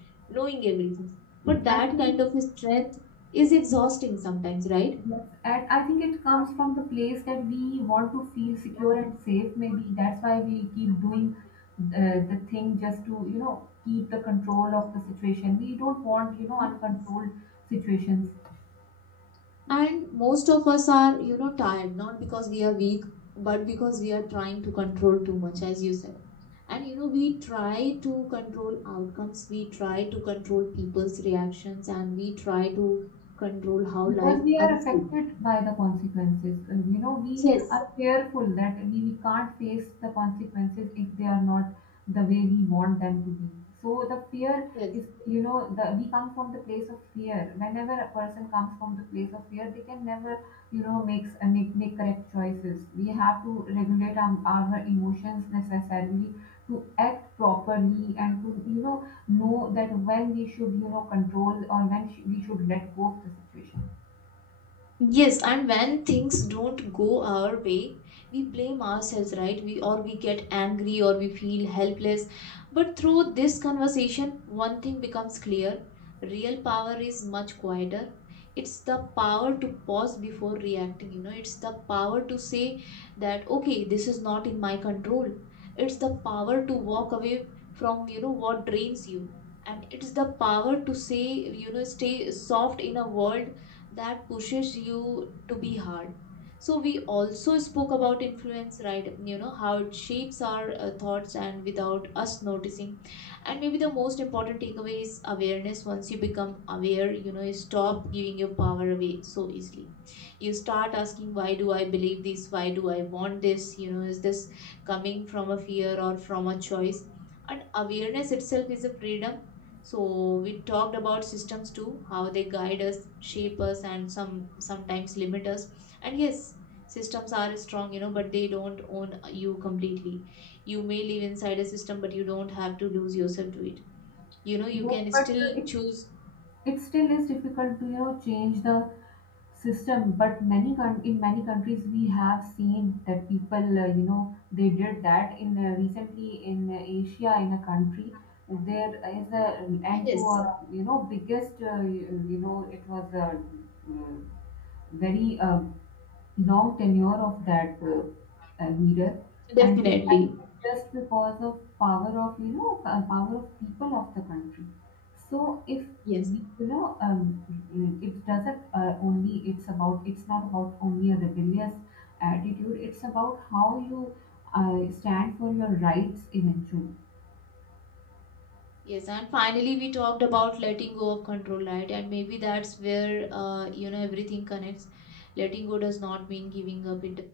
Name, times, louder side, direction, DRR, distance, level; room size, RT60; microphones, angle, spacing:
voice 1, 0.3-1.1 1.4-2.9 3.3-4.9 8.7-8.8 19.7-23.0 23.4-26.1 26.7-33.0 33.4-35.0 37.4-37.6 44.7-44.9 65.0-75.8 76.2-78.0 78.6-85.3 85.8-87.4 87.8-89.2 89.6-96.1 96.6-116.9 117.5-119.4 119.8-122.9 123.2-125.6 126.0-126.3 126.9-133.7 134.4-136.0 150.0-150.2 159.5-160.3 166.0-166.2 178.8-184.7 185.1-187.2, left 7 dB, 90° left, 1 dB, 3.3 m, -28 dB
voice 2, 1.7-2.1 5.0-11.4 11.8-17.3 17.7-18.5 34.1-37.4 37.7-41.7 42.1-63.9 80.6-80.7 89.2-89.6 90.0-90.1 96.3-96.5 99.0-99.4 103.2-103.3 107.6-107.7 109.9-110.3 116.9-117.0 120.5-120.6 122.1-122.2 123.2-123.3 133.9-134.2 134.8-135.6 136.6-139.1 139.6-148.1 148.5-153.6 153.9-154.2 154.9-155.7 156.4-158.1 158.6-159.2 159.6-159.8 160.1-160.2 160.6-164.7 165.3-165.9 166.2-174.1 174.5-176.9 186.8-187.0, left 5 dB, 20° left, 5 dB, 1.7 m, -28 dB
6.7 x 5.6 x 6.3 m, 0.37 s
cardioid pair, 175°, 41 cm